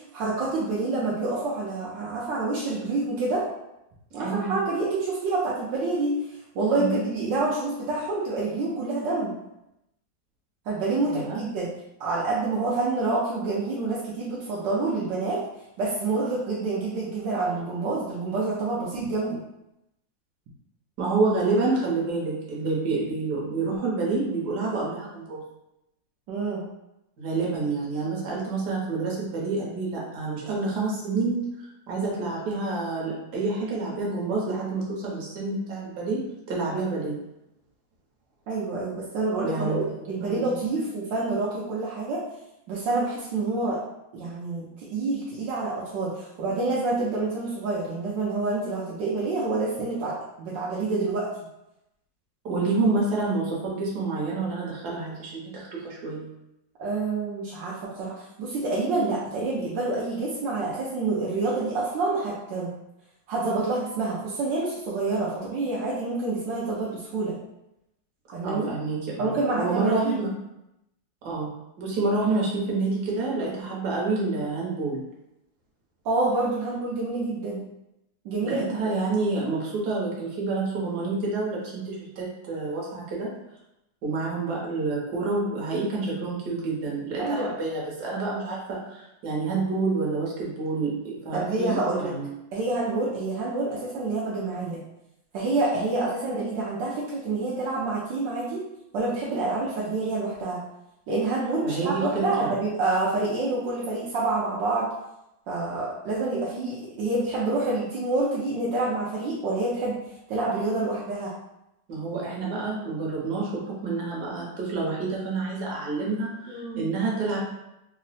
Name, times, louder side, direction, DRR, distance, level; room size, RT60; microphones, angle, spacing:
voice 1, 0.0-3.4 4.1-9.4 10.7-11.7 12.0-15.4 15.8-19.4 26.3-26.6 38.5-42.2 42.7-43.8 44.1-51.3 56.8-62.7 63.3-67.3 68.3-68.7 69.2-70.2 76.0-77.6 78.2-78.9 87.2-87.5 91.3-92.1 92.5-94.8 95.3-98.6 98.9-100.6 101.1-104.9 105.5-110.0 110.3-111.3 116.5-116.9, right 3 dB, 80° right, -7 dB, 1.4 m, -27 dB
voice 2, 4.2-4.5 6.8-7.0 11.0-11.4 21.0-25.4 27.2-37.2 39.4-39.7 40.1-40.5 52.4-56.3 68.4-70.3 71.2-71.5 71.8-75.0 78.4-83.3 84.0-92.3 101.6-102.5 111.9-117.4, right 3 dB, 65° right, -3 dB, 1.5 m, -28 dB
3.6 x 2.1 x 4.0 m, 0.86 s
omnidirectional pair, 2.0 m